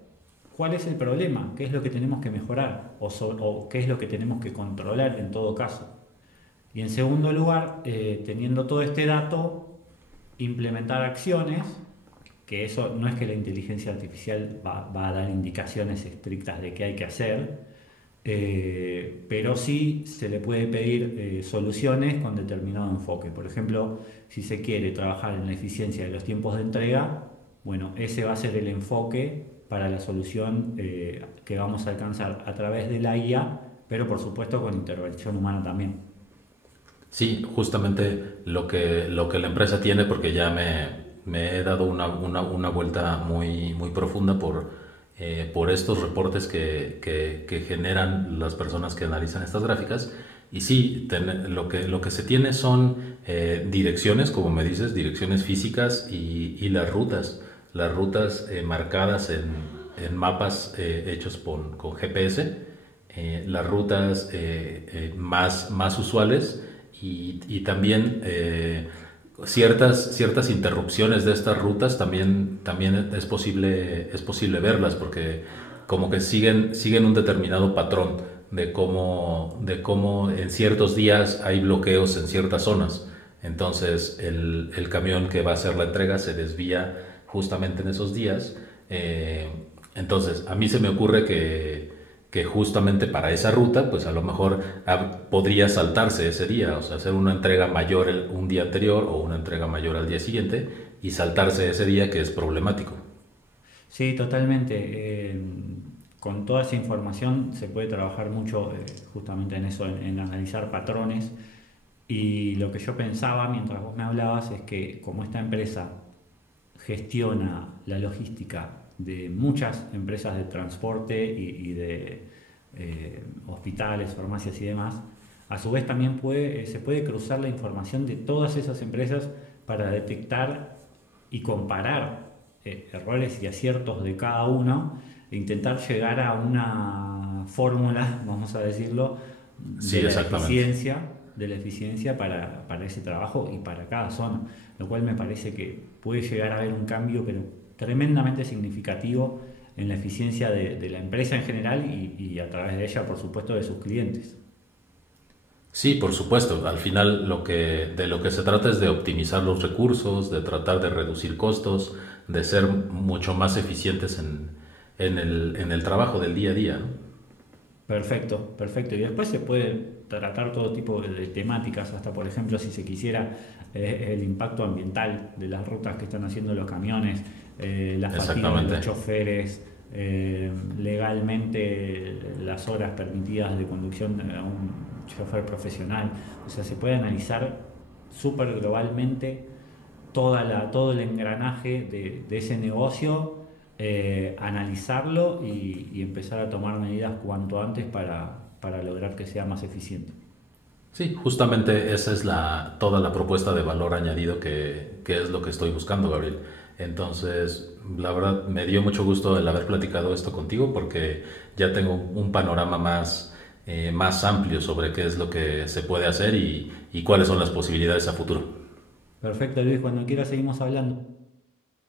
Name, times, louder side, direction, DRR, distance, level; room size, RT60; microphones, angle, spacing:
voice 1, 0.6-5.9 6.7-9.6 10.4-11.8 12.5-17.5 18.2-27.3 27.6-29.4 29.7-33.6 33.9-36.0 103.7-105.9 106.2-111.6 112.1-115.9 116.8-122.2 122.7-125.0 125.5-129.4 129.7-130.7 131.3-132.2 132.7-145.8 146.0-147.5 147.8-149.4 149.8-154.3 167.9-179.6 179.9-187.6 188.1-189.4 190.1-193.4 193.8-200.1 219.2-220.9, left 2 dB, 40° left, 7 dB, 0.7 m, -28 dB
voice 2, 37.1-41.0 41.3-62.7 63.1-69.1 69.4-89.6 89.9-91.9 92.3-103.0 139.8-140.5 155.7-166.9 178.1-178.8 182.3-182.4 184.6-185.3 186.4-186.8 188.1-188.2 190.0-190.1 200.9-218.5, right 1 dB, 10° right, 5 dB, 0.8 m, -24 dB
10.0 x 6.4 x 3.6 m, 0.87 s
head